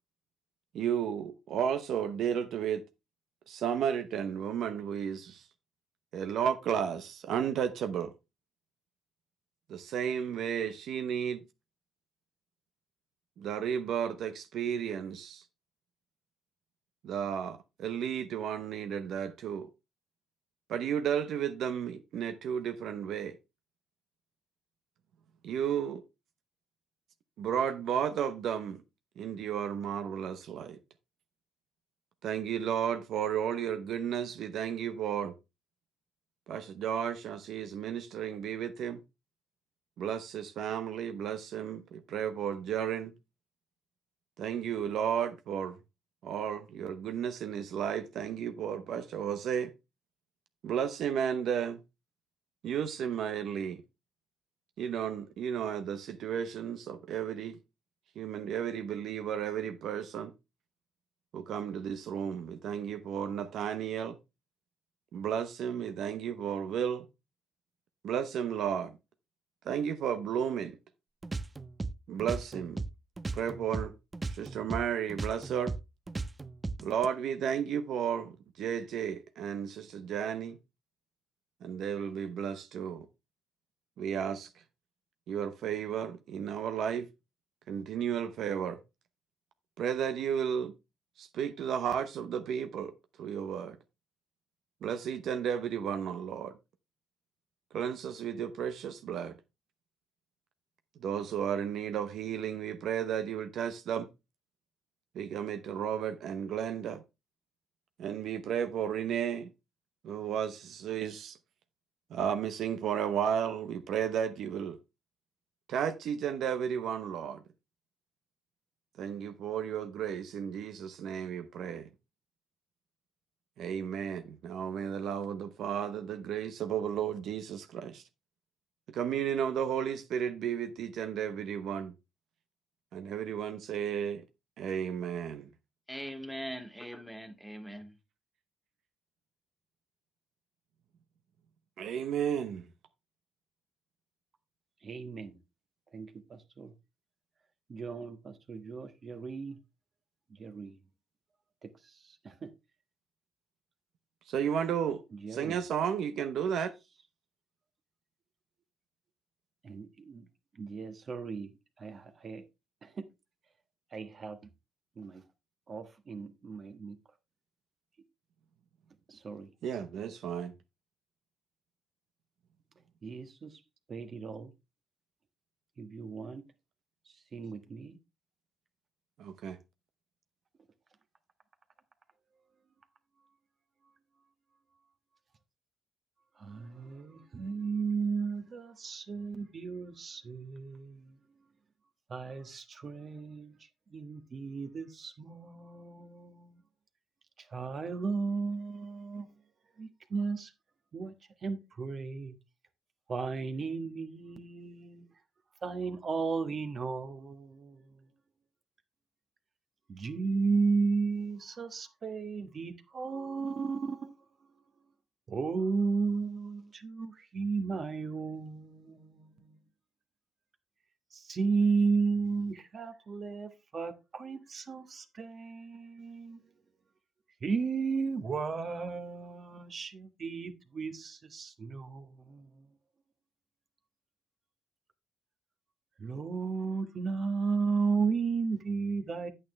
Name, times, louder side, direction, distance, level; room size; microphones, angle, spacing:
voice 1, 0.7-2.8 3.5-5.4 6.1-8.1 9.7-11.4 13.4-15.4 17.0-19.7 20.7-23.4 25.4-26.0 27.4-28.8 29.2-30.8 32.2-35.3 36.5-39.0 40.0-43.1 44.4-45.8 46.2-49.7 50.6-51.8 52.6-53.8 54.8-57.6 58.2-60.3 61.3-64.2 65.1-67.1 68.0-68.9 69.6-70.8 72.1-72.8 73.3-73.9 74.3-75.7 76.8-80.6 81.6-83.1 84.0-84.5 85.3-87.1 87.7-88.8 89.8-90.7 91.2-92.9 93.2-93.8 94.8-96.5 97.7-99.4 101.0-104.1 105.1-107.0 108.0-109.5 110.0-111.4 112.1-114.8 115.7-117.4 119.0-121.9 123.6-128.0 128.9-131.9 132.9-134.2 134.6-135.5 141.8-142.7 154.3-155.0 155.3-156.7 169.6-170.5 179.2-179.6, right 8 dB, 75° right, 0.9 m, -33 dB
sound 1, 71.2-73.9 74.1-77.1, right 3 dB, 25° right, 0.6 m, -36 dB
voice 2, 135.9-138.0, equal, ahead, 1.9 m, -41 dB
voice 3, 144.8-145.4 145.9-146.7 147.7-149.6 150.4-150.7 151.6-151.7 152.2-152.5 155.2-155.6 159.6-160.3 160.6-161.5 161.8-162.4 162.8-163.1 163.9-164.4 165.0-165.2 165.7-167.0 169.1-169.5 173.0-173.5 173.9-174.5 175.8-176.4 177.3-178.0 186.4-191.1 192.1-193.5 193.9-196.6 197.5-199.3 199.8-200.5 200.9-201.1 201.4-202.3 203.1-205.0 205.6-207.8 209.9-214.1 215.3-219.6 221.1-226.4 227.4-232.5 236.0-239.3, right 4 dB, 45° right, 1.4 m, -34 dB
8.8 x 8.8 x 3.2 m
cardioid pair, 90°, 0 cm